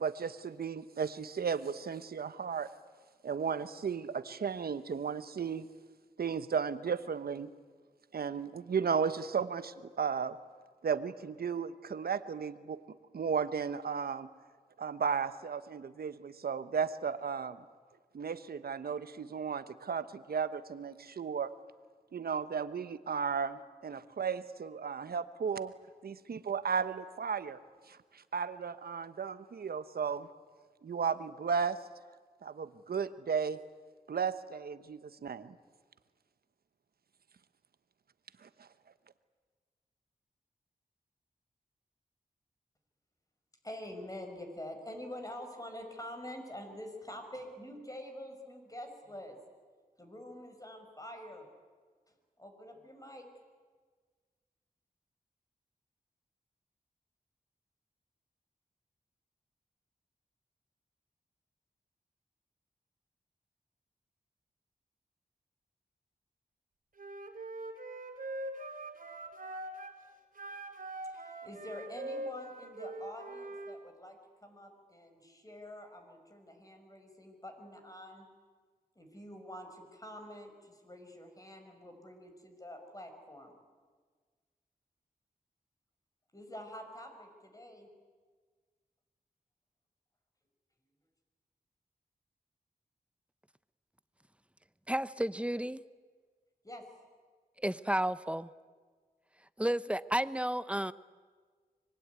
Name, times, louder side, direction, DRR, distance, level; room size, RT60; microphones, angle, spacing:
voice 1, 0.0-2.7 3.2-5.7 6.2-7.5 8.1-10.4 10.8-14.3 14.8-17.6 18.1-21.5 22.1-25.7 26.0-27.6 27.9-30.3 30.8-31.8 32.4-33.6 34.1-35.6 38.4-38.7, right 6 dB, 85° right, 13 dB, 1.1 m, -34 dB
voice 2, 43.6-49.4 50.0-51.5 52.4-53.3 71.0-78.3 79.0-83.6 86.3-87.9 96.6-96.8, left 1 dB, 20° left, 4 dB, 6.0 m, -46 dB
Wind instrument woodwind instrument, 67.0-70.0 70.3-73.8, right 1 dB, 60° right, 3.8 m, -42 dB
voice 3, 94.9-95.8 97.6-98.5 99.6-100.9, right 1 dB, 10° right, 15 dB, 0.8 m, -32 dB
25.0 x 22.5 x 9.5 m, 1.5 s
cardioid pair, 60°, 15 cm